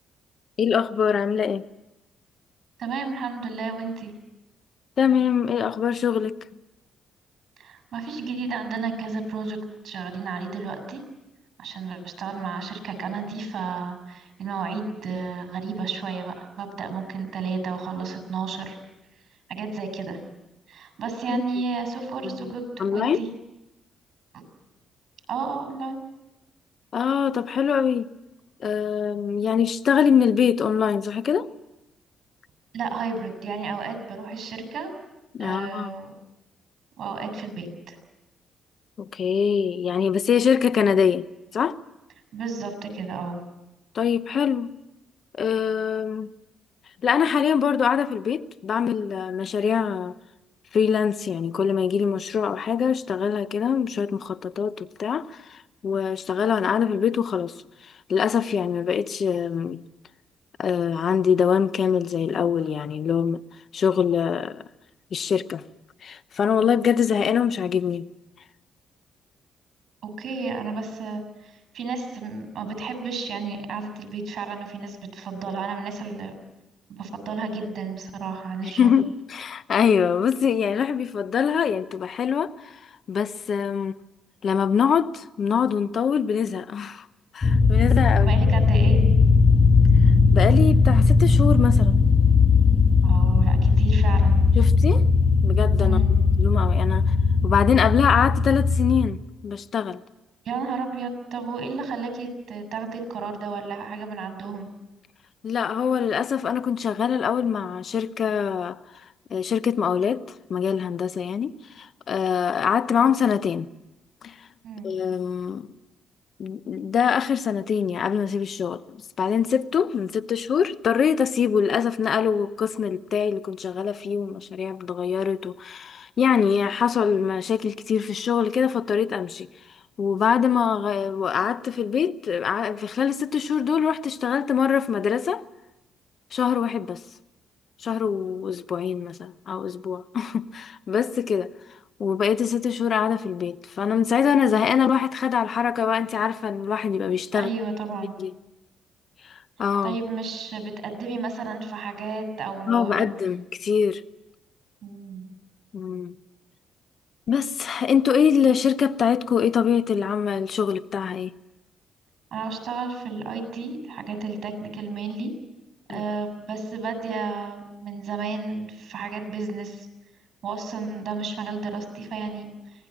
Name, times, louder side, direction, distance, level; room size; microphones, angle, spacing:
voice 1, 0.6-1.7 5.0-6.4 21.3-21.4 22.2-22.5 22.8-23.3 26.9-28.1 28.6-31.5 35.3-35.9 39.0-41.2 41.5-41.8 43.9-44.8 45.4-46.3 47.0-50.1 50.7-57.5 58.1-59.8 60.6-63.4 63.7-64.6 65.1-65.6 66.0-68.1 78.6-82.8 83.1-84.0 84.4-87.1 87.3-88.3 90.3-92.0 94.5-95.0 95.4-96.0 96.4-97.2 97.4-100.0 105.4-108.8 109.3-110.2 110.5-113.7 114.2-114.4 114.8-115.7 116.4-118.8 119.2-129.5 130.0-135.4 136.3-137.0 137.8-141.5 142.0-147.5 148.2-148.3 149.3-150.0 152.7-154.0 155.7-156.2 157.3-161.3 165.9-166.0, left 7 dB, 55° left, 0.9 m, -24 dB
voice 2, 2.8-4.1 7.6-9.6 9.8-11.0 11.6-18.8 19.5-20.2 20.7-23.3 24.3-24.4 25.3-26.0 32.7-34.9 35.4-36.1 37.0-38.0 42.3-43.4 70.0-76.3 76.9-78.9 88.2-89.0 93.0-94.4 95.8-96.2 100.5-104.7 114.6-114.9 147.4-148.2 149.8-153.1 154.8-155.2 162.3-165.3 165.9-169.9 170.4-172.5, right 4 dB, 60° right, 7.1 m, -32 dB
sound 1, 87.4-99.1, left 4 dB, 35° left, 1.7 m, -18 dB
25.0 x 19.0 x 7.5 m
cardioid pair, 90°, 0 cm